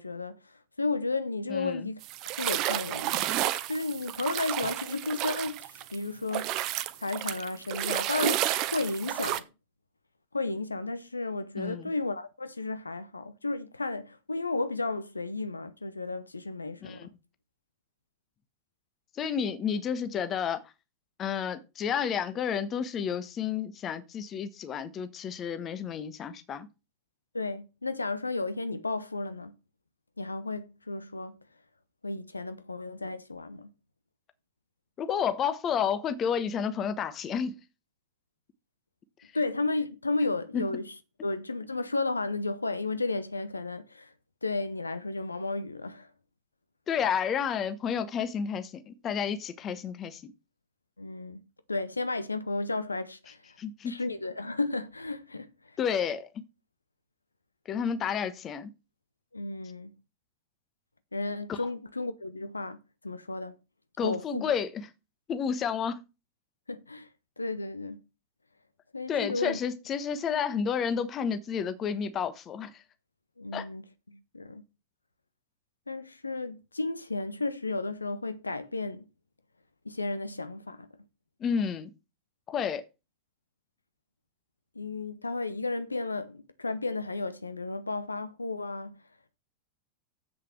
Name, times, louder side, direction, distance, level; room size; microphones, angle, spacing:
voice 1, 0.0-2.0 2.4-3.3 3.7-6.7 7.0-9.5 10.3-17.1 27.3-29.5 30.2-31.4 32.0-33.7 39.3-40.9 41.2-44.1 44.4-46.1 51.0-51.4 51.7-53.4 53.8-55.5 59.3-59.9 61.1-63.6 64.0-64.4 66.7-67.1 67.4-68.0 68.9-69.6 73.4-73.8 74.1-74.6 75.9-79.0 79.8-80.9 84.8-89.0, left 3 dB, 80° left, 0.7 m, -33 dB
voice 2, 1.5-1.9 11.6-11.9 16.8-17.1 19.1-20.6 21.2-26.7 35.0-37.6 40.5-40.7 46.9-50.3 53.6-53.9 55.8-56.4 57.7-58.7 61.5-61.6 64.0-64.9 65.3-66.0 69.1-72.8 73.5-73.7 81.4-81.9 82.5-82.8, left 7 dB, 30° left, 1.1 m, -31 dB
sound 1, 2.0-6.0 6.3-9.4, right 14 dB, 40° right, 0.8 m, -31 dB
7.9 x 6.5 x 5.9 m
figure-of-eight pair, 90°, 0 cm